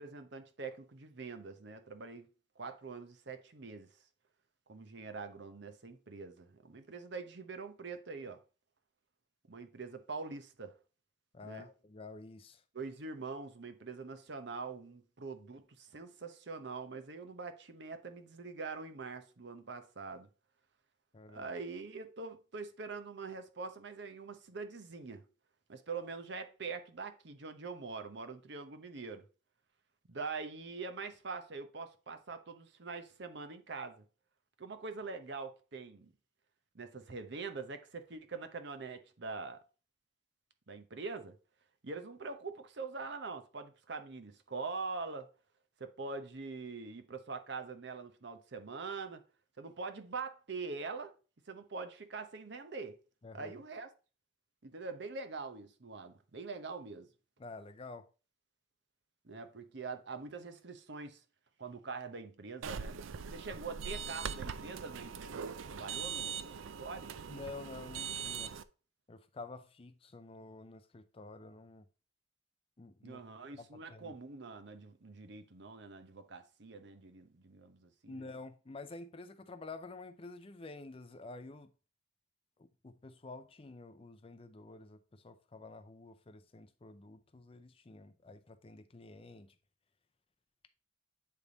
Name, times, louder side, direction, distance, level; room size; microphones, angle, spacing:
voice 1, 0.0-2.3 2.6-3.9 4.7-8.4 9.5-10.8 11.4-11.7 12.7-20.3 21.3-25.2 25.7-29.3 30.1-34.0 34.6-36.1 36.7-39.6 40.7-41.4 41.8-45.3 45.8-49.2 49.6-51.1 51.5-53.0 53.3-53.9 54.6-57.1 59.2-61.2 61.6-63.0 63.3-67.1 73.0-78.3, right 4 dB, 60° right, 0.8 m, -44 dB
voice 2, 11.3-12.6 21.1-21.4 53.2-53.5 57.4-58.1 67.3-68.5 69.1-71.9 72.8-73.2 73.6-74.1 78.1-81.7 82.6-89.5, left 3 dB, 30° left, 0.5 m, -49 dB
sound 1, 62.6-68.6, right 7 dB, 80° right, 0.4 m, -41 dB
8.5 x 3.4 x 3.9 m
head